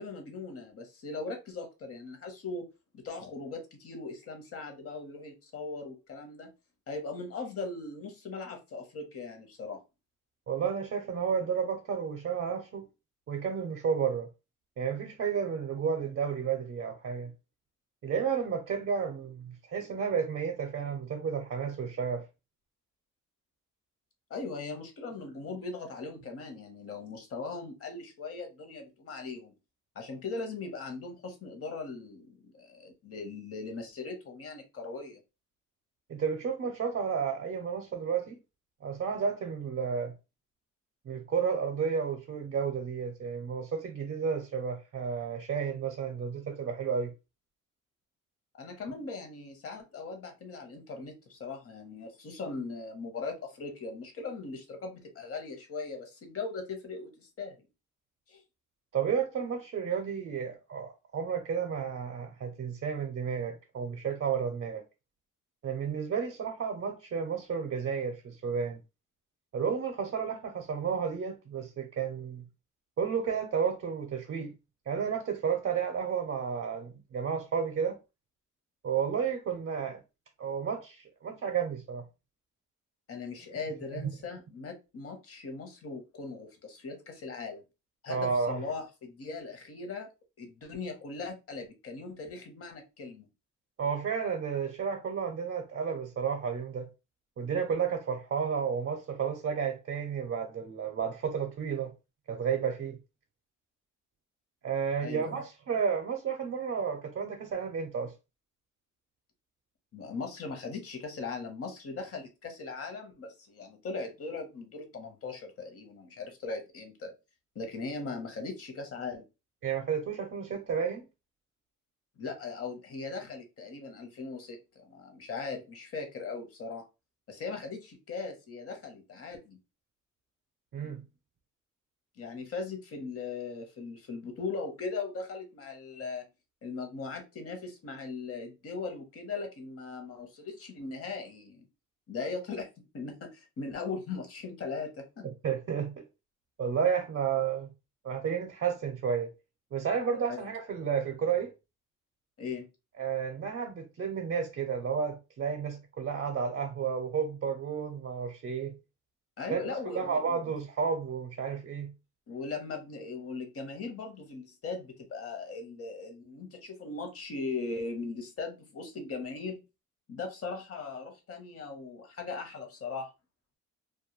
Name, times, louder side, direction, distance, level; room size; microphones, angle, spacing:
voice 1, 0.0-2.7 2.9-6.5 6.9-9.8 24.3-29.5 29.9-35.2 48.5-57.6 58.3-58.4 83.1-87.6 88.0-90.1 90.4-93.3 105.0-105.4 109.9-117.1 117.5-119.2 122.2-126.8 127.3-129.6 132.2-136.3 136.6-141.7 142.1-142.7 142.9-145.3 150.3-150.4 152.4-152.7 159.4-160.4 162.3-169.6 170.1-173.1, left 4 dB, 50° left, 0.9 m, -39 dB
voice 2, 10.5-12.9 13.3-14.3 14.8-17.3 18.0-22.2 36.1-38.4 38.8-40.1 41.0-47.1 58.9-64.8 65.6-68.8 69.5-72.4 73.0-74.5 74.9-78.0 78.8-80.0 80.4-82.0 83.9-84.0 88.1-88.6 93.8-96.9 97.4-101.9 102.3-103.0 104.6-108.1 119.6-121.0 130.7-131.0 145.2-146.0 146.6-147.7 148.0-149.3 149.7-151.5 153.0-158.8 159.5-161.9, right 6 dB, 50° right, 0.6 m, -32 dB
2.3 x 2.1 x 3.0 m
cardioid pair, 90°, 30 cm